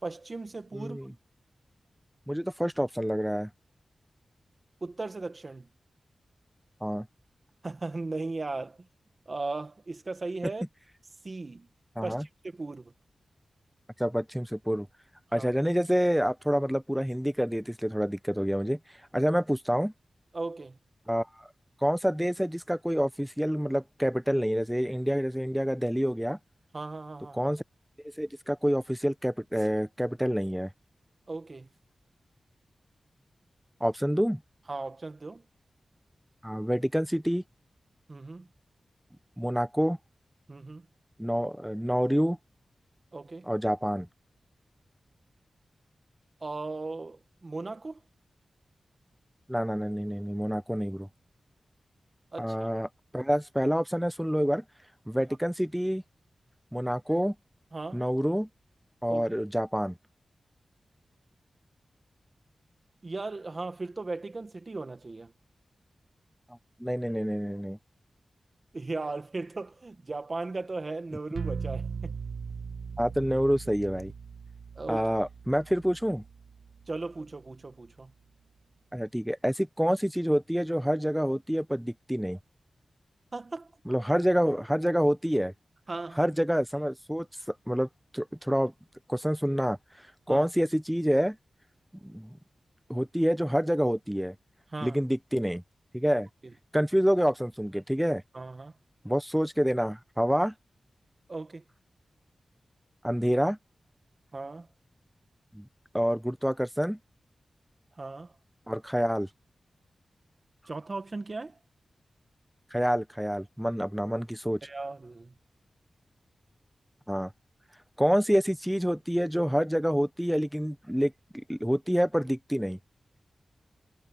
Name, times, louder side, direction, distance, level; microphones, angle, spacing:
voice 1, 0.0-1.1 4.8-5.7 7.6-8.8 9.2-10.6 11.2-11.7 12.0-12.9 15.3-15.5 20.3-20.8 26.7-27.5 29.6-29.7 31.3-31.7 34.7-35.4 38.1-38.5 40.5-40.8 43.1-43.5 46.4-48.0 52.3-52.6 57.7-58.1 59.1-59.3 63.0-65.3 68.7-72.1 74.7-75.1 76.9-78.1 83.3-83.7 85.9-86.2 90.3-90.5 94.7-95.0 98.3-98.7 101.3-101.6 104.3-104.7 108.0-108.3 110.7-111.6 114.6-115.3, right 3 dB, 40° right, 1.7 m, -37 dB
voice 2, 0.7-1.1 2.3-3.5 6.8-7.1 12.0-12.2 14.0-14.9 15.3-18.8 19.1-19.9 21.1-21.5 21.8-26.4 27.3-27.6 28.0-30.7 33.8-34.4 36.4-37.4 39.4-40.0 41.2-42.4 43.5-44.1 49.5-51.1 52.4-54.6 55.1-56.0 56.7-57.4 57.9-58.5 59.0-60.0 66.8-67.8 73.0-74.1 74.9-76.2 78.9-82.4 83.9-85.5 86.2-87.9 88.1-88.7 89.1-89.8 90.3-91.4 92.0-92.3 92.9-94.4 94.8-95.6 95.9-96.3 96.7-98.2 99.0-100.5 103.0-103.6 105.5-105.7 105.9-107.0 108.7-109.3 112.7-114.6 117.1-117.3 118.0-122.8, equal, 5° right, 0.4 m, -27 dB
sound 1, 71.3-77.1, right 6 dB, 85° right, 2.2 m, -39 dB
wide cardioid pair, 80°, 0 cm